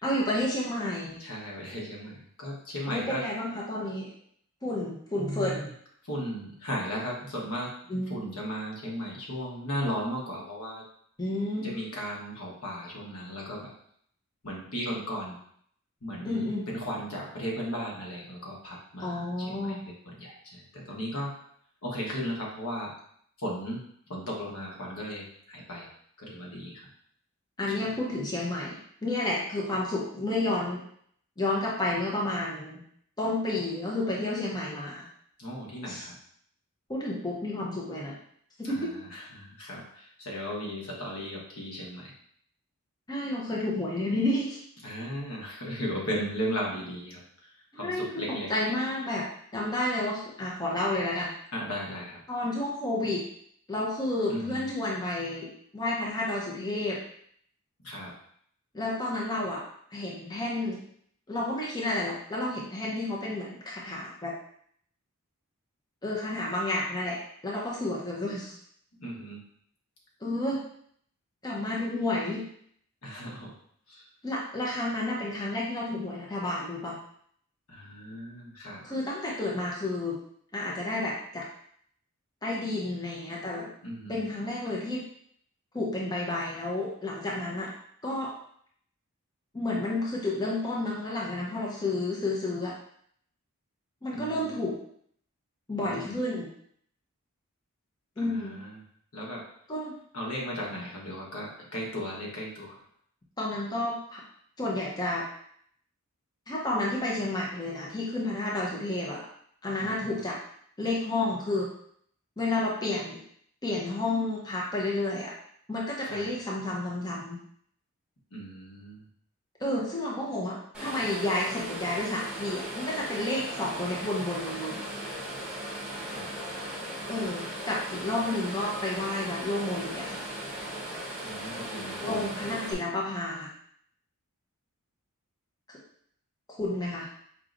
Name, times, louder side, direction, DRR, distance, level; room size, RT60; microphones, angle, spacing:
voice 1, 0.0-1.2 2.9-4.1 4.6-5.7 7.9-8.2 11.2-11.7 16.2-16.7 19.0-19.8 27.6-30.8 31.4-32.8 33.2-35.0 35.9-36.1 36.9-38.1 38.6-38.8 43.1-44.6 47.7-49.2 49.5-51.3 52.3-53.2 53.7-55.5 55.7-57.0 58.7-59.7 59.9-60.8 61.3-64.3 66.0-68.5 70.2-70.6 71.4-72.4 74.2-77.0 78.8-80.2 80.5-81.5 82.4-83.7 84.1-85.0 85.7-87.7 88.0-88.3 89.5-92.8 94.0-94.8 95.7-96.5 98.2-98.6 99.7-100.0 103.4-104.2 104.6-105.3 106.5-109.2 109.6-110.4 110.8-111.7 112.4-113.2 113.6-115.3 115.7-117.4 119.6-124.9 127.1-130.3 132.1-133.5 135.7-135.8 136.5-137.1, left 2 dB, 20° left, -4 dB, 0.7 m, -31 dB
voice 2, 1.2-3.3 5.2-5.6 6.0-7.8 8.1-10.8 11.6-13.7 14.4-15.3 16.0-19.8 20.0-21.3 21.8-22.9 23.4-23.8 24.1-25.9 26.2-26.9 27.7-27.8 35.4-36.1 38.6-42.1 44.8-48.5 51.5-52.2 54.3-54.6 57.8-58.1 69.0-69.4 73.0-73.5 73.9-74.0 77.7-78.9 83.8-84.2 94.1-94.5 95.8-96.1 98.2-98.8 99.1-99.5 100.1-102.7 109.8-109.9 116.0-116.3 118.3-119.0 126.1-126.4 131.2-132.3, equal, 75° left, -3 dB, 1.2 m, -36 dB
sound 1, 120.7-132.7, right 1 dB, 5° right, 1.1 m, -37 dB
4.8 x 3.1 x 2.5 m, 0.64 s
head